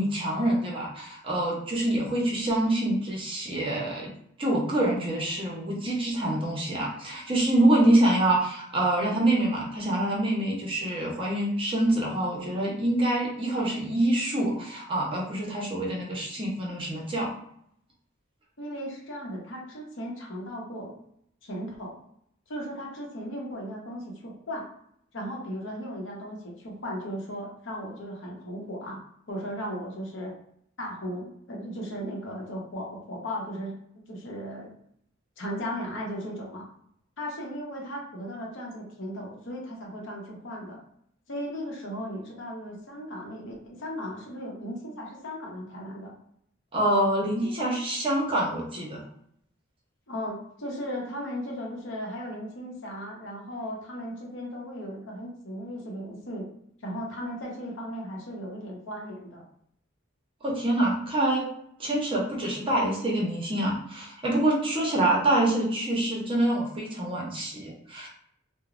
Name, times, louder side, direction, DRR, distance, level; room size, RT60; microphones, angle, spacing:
voice 1, 0.0-4.1 4.4-17.3 46.7-49.0 60.4-61.5 61.8-68.1, right 1 dB, 25° right, -3 dB, 0.7 m, -26 dB
voice 2, 18.6-21.0 21.4-21.9 22.5-24.7 25.1-29.0 29.3-30.3 30.8-33.7 34.1-34.7 35.4-36.7 37.2-40.8 41.3-46.1 50.1-56.5 56.8-59.4, equal, 65° left, -2 dB, 0.8 m, -36 dB
3.0 x 2.0 x 2.5 m, 0.71 s
head